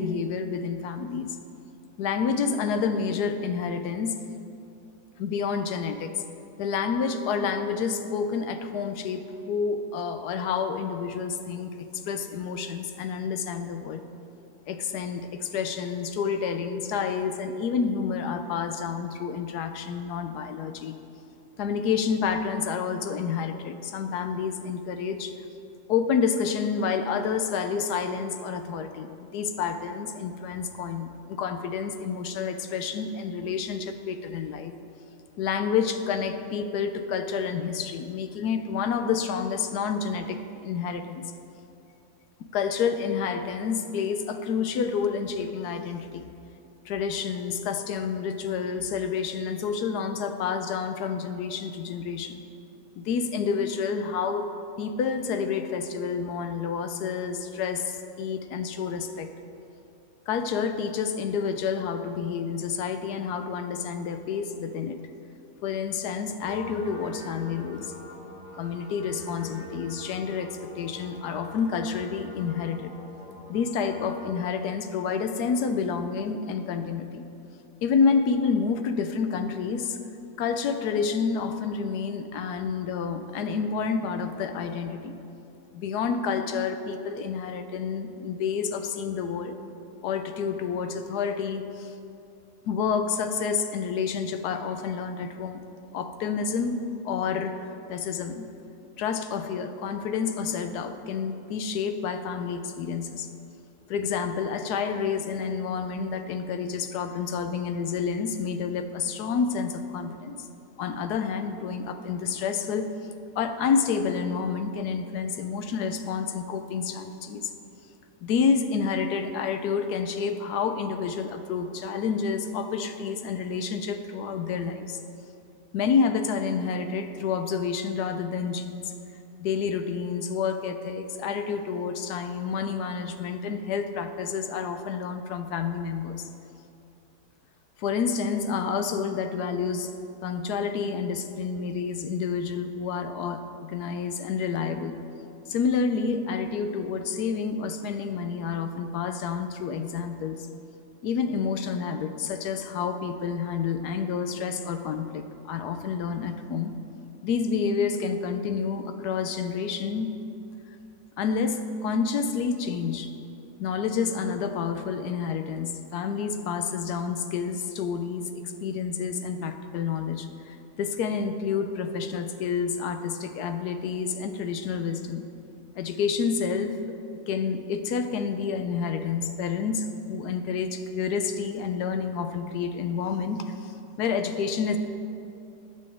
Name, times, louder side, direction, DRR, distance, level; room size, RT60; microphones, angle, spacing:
voice 1, 0.0-1.4 2.0-4.2 5.2-6.1 6.6-14.0 14.7-21.0 21.6-25.3 25.9-34.7 35.4-41.3 42.5-46.2 46.9-52.4 53.0-54.5 54.8-59.3 60.3-65.0 65.6-67.9 68.6-72.9 73.5-77.2 77.8-80.0 80.4-85.2 85.7-89.6 90.0-91.9 92.6-95.6 95.9-97.6 97.9-98.5 99.0-103.3 103.9-110.4 110.8-112.9 113.4-117.5 118.2-125.0 125.7-128.9 129.4-136.3 137.8-139.9 140.2-145.0 145.5-150.5 151.0-156.7 157.2-160.1 161.2-163.1 163.6-175.2 175.7-177.0 177.3-184.8, left 6 dB, 90° left, 8 dB, 1.2 m, -29 dB
sound 1, 66.4-74.3, left 1 dB, 5° right, 1.8 m, -44 dB
18.5 x 6.2 x 3.5 m, 2.7 s
omnidirectional pair, 1.7 m